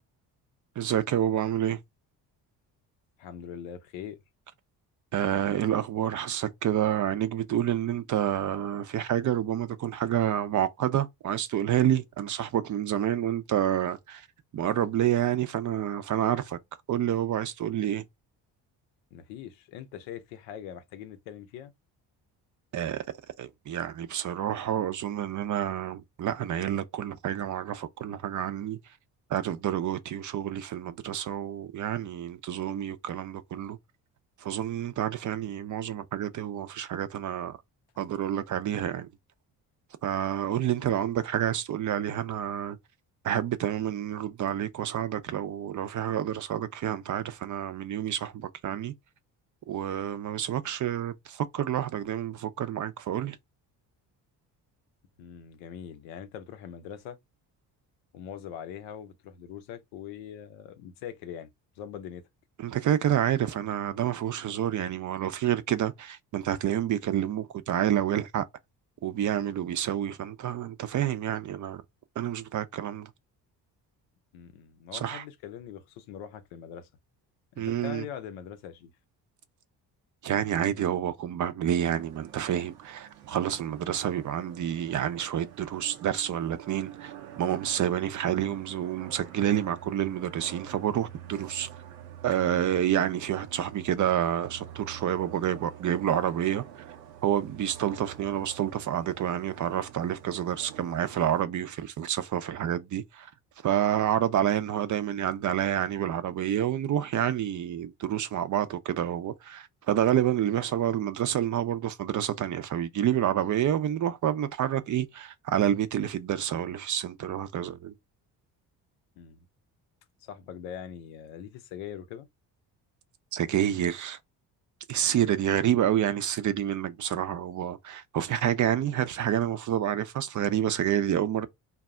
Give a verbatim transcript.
ازيك يا بابا عامل ايه؟ الحمد لله بخير. آه ايه الأخبار؟ حاسك كده عينيك بتقول إن أنت في حاجة ربما تكون حاجة معقدة وعايز تقولها لي. أنا صاحبك من زمان وأنت مقرب ليا يعني، فأنا فأنا عارفك. قول لي يا بابا، عايز تقول لي ايه؟ مفيش، انت شايف في حاجة محتاجين نتكلم فيها؟ آه يعني بصراحة أظن إن أنا لا، أنا قايل لك كل حاجة، معرفك كل حاجة عني. عارف درجاتي وشغلي في المدرسة ويعني انتظامي والكلام ده كله. فأظن إن أنت عارف يعني معظم الحاجات دي، ومفيش حاجات أنا أقدر أقول لك عليها يعني. فقول لي أنت لو عندك حاجة عايز تقول لي عليها، أنا أحب تماما إن أرد عليك وأساعدك. لو لو في حاجة أقدر أساعدك فيها، أنت عارف أنا من يومي صاحبك يعني، وما بسيبكش تفكر لوحدك، دايما بفكر معاك. فقول لي. مم، جميل. يعني انت بتروح المدرسة ومواظب عليها وبتروح دروسك وبتذاكر، يعني مظبط دنيتك. أنت كده كده عارف أنا ده ما فيهوش هزار يعني، ما هو لو في غير كده ما أنت هتلاقيهم بيكلموك وتعالى والحق وبيعمل وبيسوي. فأنت أنت فاهم يعني، أنا أنا مش بتاع الكلام ده. مم، ما هو صح. محدش كلمني بخصوص مروحك للمدرسة. انت بتعمل ايه بعد المدرسة يا شيف؟ يعني عادي، هو بكون بعمل ايه يعني؟ ما انت فاهم، بخلص المدرسة بيبقى عندي يعني شوية دروس، درس ولا اتنين. ماما مش سايباني في حالي ومز- ومسجلة لي مع كل المدرسين، فبروح الدروس. آه يعني في واحد صاحبي كده شطور شوية، بابا جايب جايب له عربية. هو بيستلطفني وأنا بستلطف قعدته يعني، اتعرفت عليه في كذا درس، كان معايا في العربي وفي الفلسفة وفي الحاجات دي. فعرض عليا إن هو دايما يعدي عليا يعني بالعربية ونروح يعني الدروس مع بعض وكده هو. فده غالبا اللي بيحصل بعد المدرسة، لأن هو برضه في مدرسة تانية، فبيجي لي بالعربية وبنروح بقى بنتحرك إيه على البيت اللي في الدرس أو اللي في السنتر وهكذا. مم، صاحبك ده يعني آه، ليه في السجاير وكده؟ سجاير؟ السيرة دي غريبة أوي يعني، السيرة دي منك بصراحة. هو هو في حاجة يعني، هل في حاجة أنا المفروض أبقى عارفها؟ أصل غريبة، سجاير دي أول مرة.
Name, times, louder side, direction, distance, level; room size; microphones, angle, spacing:
voice 1, 0.8-1.8 5.1-14.3 14.5-16.6 16.9-18.0 22.7-23.0 23.4-28.8 29.3-33.8 34.4-37.6 38.0-39.1 40.0-42.8 43.2-48.9 49.7-53.4 62.6-68.4 69.0-71.8 72.2-73.1 74.9-75.2 77.6-78.0 80.2-91.7 92.2-96.6 97.2-103.3 103.6-117.9 123.3-124.2 124.9-131.5, right 10 dB, 45° right, 0.5 m, -28 dB
voice 2, 3.2-4.2 19.1-21.7 40.8-41.0 55.2-57.2 58.1-61.5 61.8-62.2 74.3-76.9 77.5-78.9 119.2-119.4 120.2-122.3, left 9 dB, 80° left, 0.6 m, -42 dB
sound 1, 81.9-101.4, right 10 dB, 90° right, 0.6 m, -47 dB
2.2 x 2.0 x 3.5 m
supercardioid pair, 55°, 46 cm